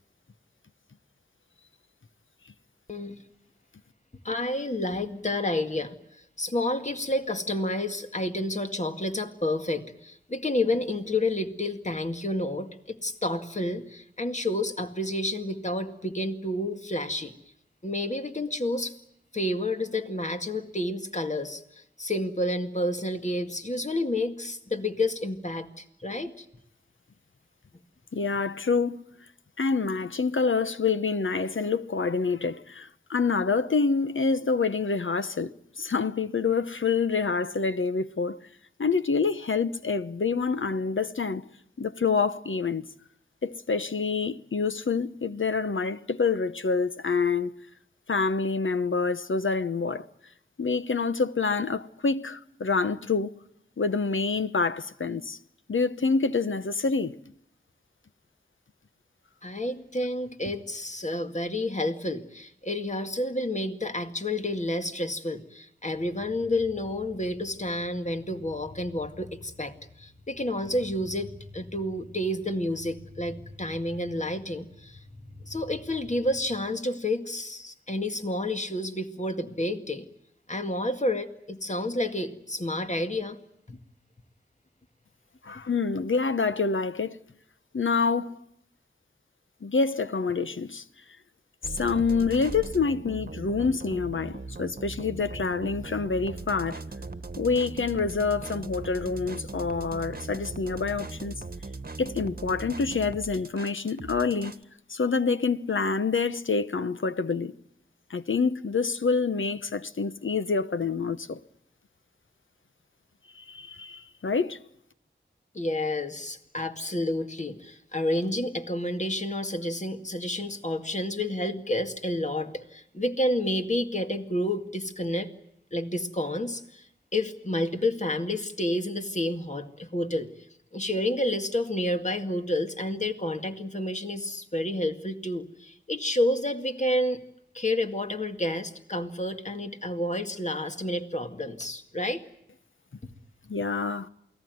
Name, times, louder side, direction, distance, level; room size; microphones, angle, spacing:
voice 1, 4.2-6.0 6.4-17.3 17.8-19.0 19.3-26.5 59.4-75.0 75.5-80.1 80.5-83.4 83.7-83.8 115.5-125.3 125.7-126.9 127.1-130.3 130.7-137.2 137.5-142.2, left 1 dB, 35° left, 2.1 m, -30 dB
voice 2, 28.1-29.0 29.6-38.4 38.8-41.4 41.8-42.8 43.4-47.5 48.1-50.1 50.6-53.3 53.8-55.4 55.7-57.2 85.4-87.2 87.7-88.4 89.6-90.8 91.7-96.8 97.4-101.4 102.0-104.5 104.9-107.5 108.1-111.4 113.3-114.6 143.5-144.1, left 4 dB, 85° left, 1.0 m, -27 dB
sound 1, 65.9-76.7, left 2 dB, 70° left, 6.3 m, -49 dB
sound 2, 91.6-104.6, right 3 dB, 50° right, 1.2 m, -39 dB
28.5 x 19.5 x 9.4 m
wide cardioid pair, 70°, 20 cm